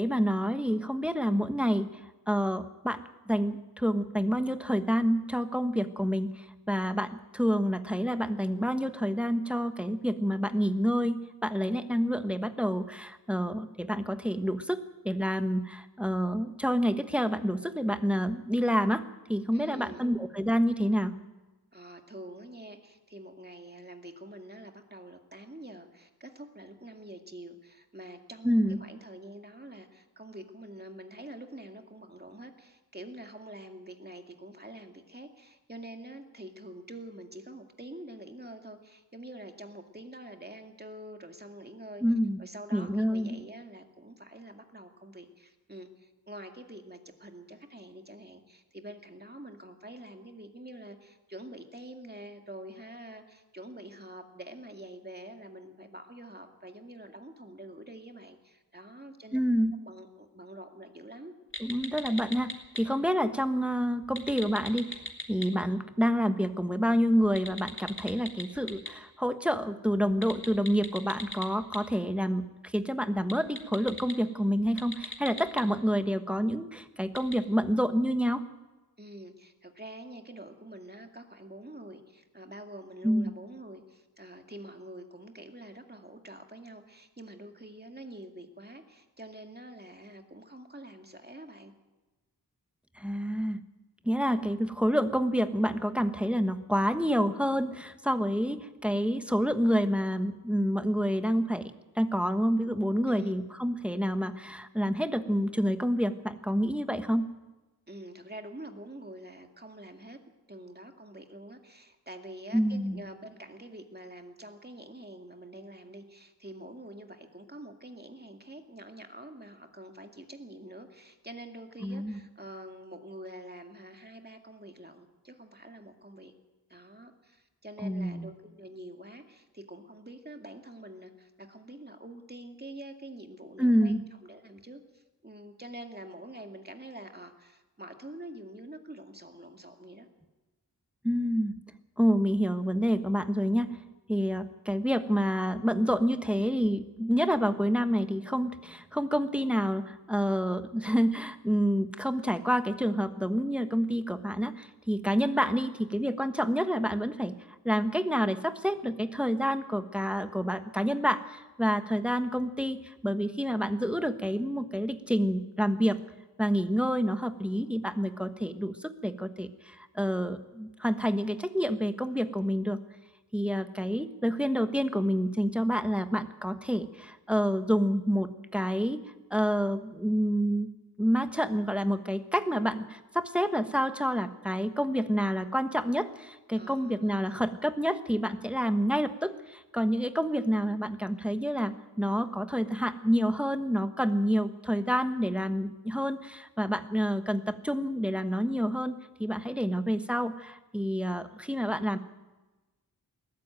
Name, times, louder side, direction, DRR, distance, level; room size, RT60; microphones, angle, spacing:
voice 1, 0.0-1.9 2.3-14.8 15.0-19.0 19.3-21.1 28.4-28.8 42.0-42.4 42.7-43.4 59.3-59.7 61.6-65.0 65.3-78.4 83.0-83.3 93.0-93.6 94.0-101.7 102.0-107.2 112.5-113.0 121.8-122.2 127.8-128.3 133.6-134.0 141.0-141.6 142.0-143.8 144.1-157.3 157.6-166.0 166.4-172.8 173.3-179.0 179.3-180.7 181.0-202.0, equal, 5° right, 9 dB, 1.2 m, -28 dB
voice 2, 19.5-20.1 21.7-42.0 42.4-59.4 59.8-61.3 79.0-91.7 103.1-103.3 107.9-110.2 110.5-126.3 126.7-140.1 186.5-187.5, right 1 dB, 25° right, 5 dB, 2.1 m, -46 dB
sound 1, 61.5-62.8 64.0-65.5 67.2-68.9 70.1-71.8 73.2-74.1 74.7-75.6 77.1-77.3, left 1 dB, 30° left, 2.5 m, -37 dB
20.0 x 14.5 x 9.1 m, 1.1 s
wide cardioid pair, 60°, 39 cm